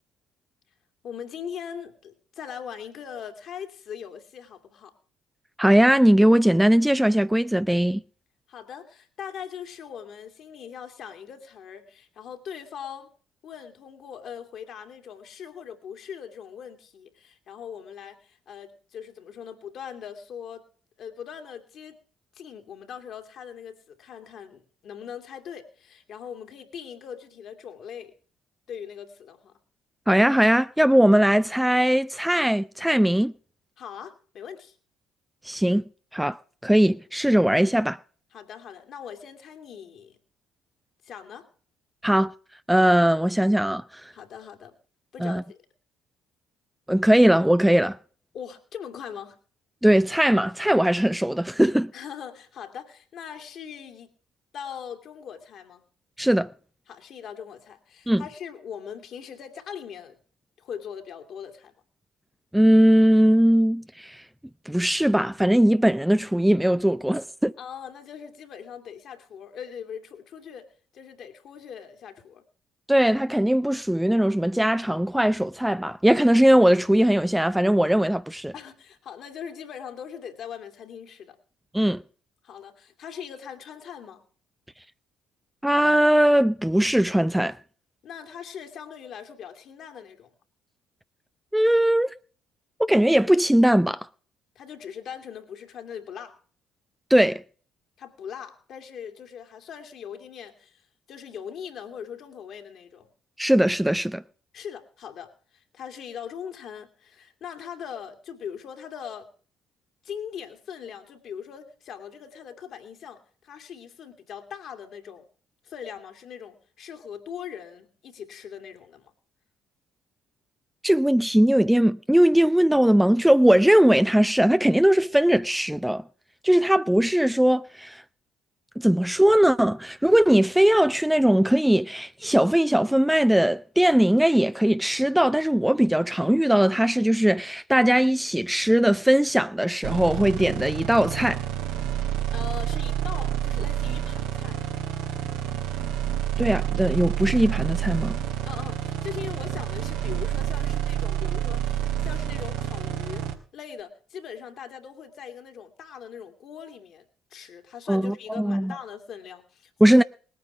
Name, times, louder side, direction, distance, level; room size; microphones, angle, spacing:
voice 1, 1.0-4.9 8.5-13.1 13.4-20.7 21.0-22.0 22.3-28.1 28.7-29.6 33.8-34.7 38.3-40.2 41.0-41.5 44.1-44.7 45.1-45.6 48.3-49.4 51.9-54.1 54.5-55.8 56.9-60.2 60.6-61.7 67.6-72.4 78.5-81.4 82.4-84.2 88.0-90.3 94.5-96.4 98.0-100.8 101.1-103.1 104.5-109.3 110.0-115.2 115.6-119.1 142.3-144.6 148.4-160.0, left 8 dB, 55° left, 2.5 m, -40 dB
voice 2, 5.6-8.0 30.1-33.3 35.4-35.8 36.1-38.0 42.0-42.3 42.7-44.1 45.2-45.4 46.9-48.0 49.8-51.9 56.2-56.5 58.1-58.2 62.5-64.2 64.7-67.5 72.9-78.5 81.7-82.0 85.6-87.6 91.5-92.1 92.8-94.1 97.1-97.4 103.4-104.2 120.8-126.1 126.4-128.0 128.8-141.4 146.4-148.2 157.9-158.8 159.8-160.0, right 1 dB, 5° right, 0.5 m, -20 dB
sound 1, 139.8-153.3, right 10 dB, 70° right, 1.7 m, -28 dB
20.0 x 9.2 x 4.6 m
hypercardioid pair, 50°, 0 cm